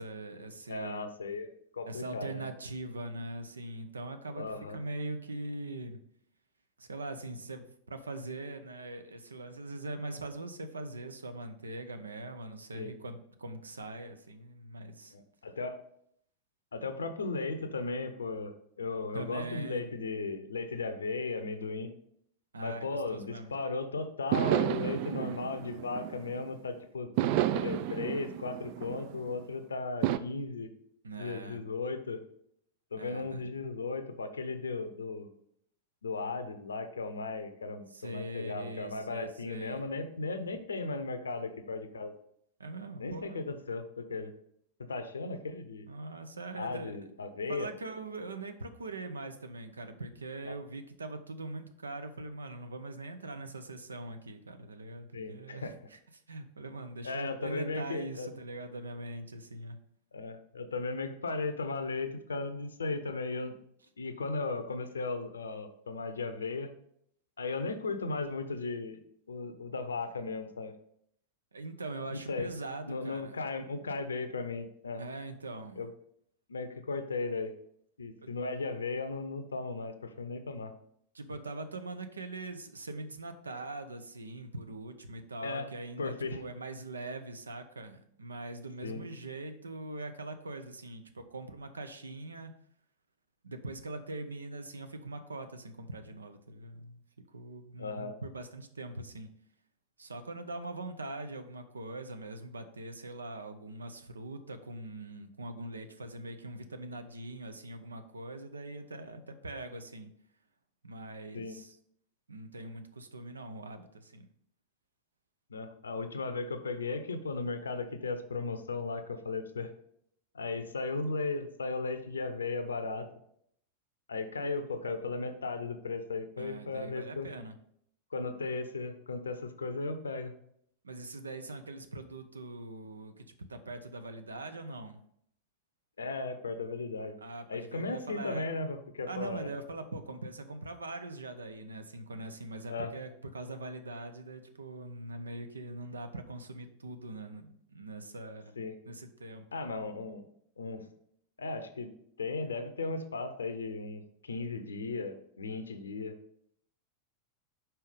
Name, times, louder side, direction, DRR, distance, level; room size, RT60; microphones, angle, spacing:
voice 1, 0.0-1.1 1.9-6.0 6.8-15.1 19.1-19.9 22.5-23.5 31.0-31.6 33.0-33.4 37.9-39.8 42.6-43.4 45.9-47.0 47.5-56.0 56.3-59.8 71.5-73.4 75.0-75.9 78.2-78.3 81.1-92.5 93.4-97.0 97.3-99.3 100.0-110.1 110.8-111.8 112.3-114.3 126.4-127.5 130.8-135.0 137.2-138.5 139.1-148.5 148.9-149.5, right 2 dB, 75° right, 8 dB, 0.6 m, -42 dB
voice 2, 0.7-2.5 4.3-4.8 12.7-12.9 15.1-15.8 16.7-21.9 22.6-27.1 27.5-30.7 31.2-32.2 32.9-35.3 36.0-42.1 43.0-44.3 44.9-45.9 46.6-47.7 50.5-50.6 55.1-55.8 57.0-58.3 60.1-63.6 64.0-66.7 67.4-69.0 69.3-70.7 72.1-72.5 72.9-75.0 75.8-75.9 76.5-77.5 78.0-80.7 85.4-85.7 86.0-86.4 88.8-89.0 97.8-98.2 111.3-111.6 115.5-119.7 120.3-123.1 124.1-127.3 128.1-130.3 136.0-137.1 137.5-139.5 142.7-142.9 148.6-148.8 149.5-150.2 150.6-150.9 151.4-156.2, left 3 dB, 70° left, 10 dB, 0.6 m, -36 dB
sound 1, 24.3-26.6 27.2-29.4 30.0-30.2, right 13 dB, 45° right, 0.3 m, -31 dB
5.6 x 4.4 x 5.1 m, 0.70 s
figure-of-eight pair, 90°, 0 cm